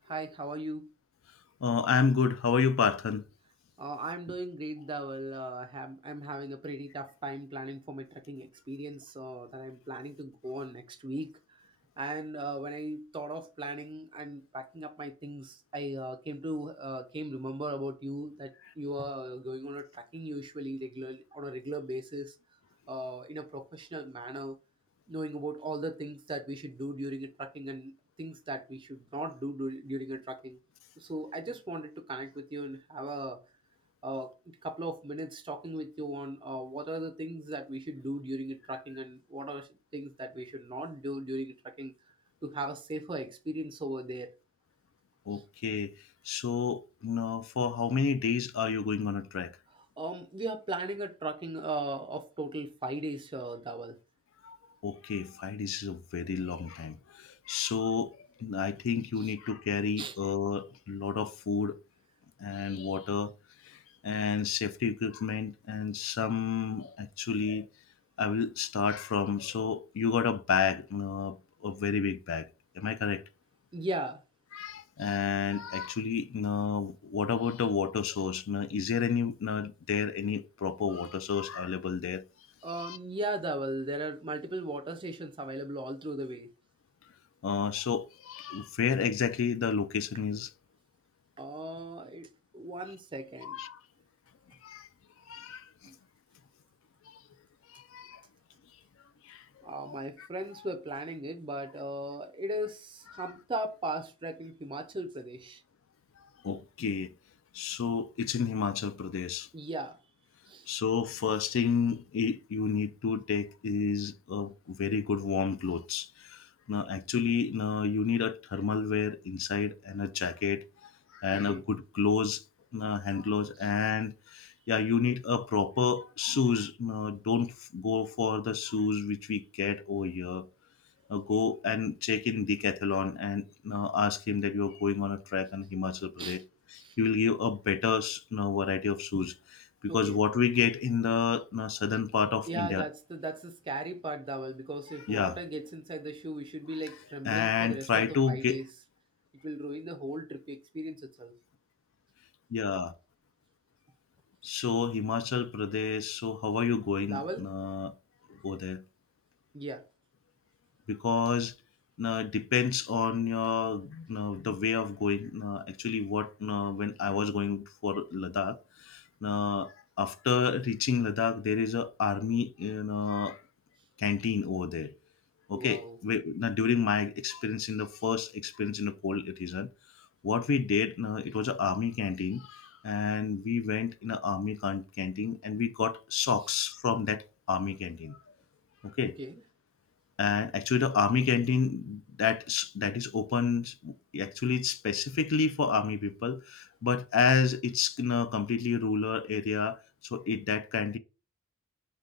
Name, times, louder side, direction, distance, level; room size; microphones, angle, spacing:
voice 1, 0.0-0.9 3.8-22.3 22.9-24.6 25.1-30.6 31.0-33.4 34.0-34.3 34.6-41.9 42.4-44.3 45.3-45.4 50.0-54.0 59.2-59.3 60.0-60.2 73.7-74.2 82.6-86.5 91.4-93.6 95.8-96.0 99.6-105.6 109.5-110.0 110.5-110.7 121.5-121.6 136.2-136.4 136.8-137.0 139.9-140.2 142.5-148.7 149.4-151.3 157.0-157.5 159.5-159.9 175.5-176.0 189.2-189.4, right 1 dB, 25° right, 0.4 m, -38 dB
voice 2, 1.6-3.2 45.3-45.9 46.3-49.5 54.4-54.6 54.8-61.8 62.4-63.3 63.7-63.8 64.0-67.7 68.2-71.4 71.6-72.5 72.8-73.2 74.5-82.2 82.8-83.0 87.4-90.5 93.4-93.8 94.6-94.9 95.3-95.6 97.7-98.2 99.3-99.4 106.4-107.1 107.5-109.5 110.7-116.4 116.7-122.4 122.7-130.5 131.1-136.4 137.0-139.6 139.9-142.8 145.1-145.4 147.2-148.6 152.5-152.9 154.4-157.9 158.4-158.8 160.9-161.5 162.0-168.6 168.9-173.4 174.0-174.9 175.5-179.7 180.2-188.2 188.8-189.1 190.2-199.8 200.1-201.0, left 6 dB, 65° left, 0.4 m, -30 dB
5.1 x 2.2 x 3.7 m
head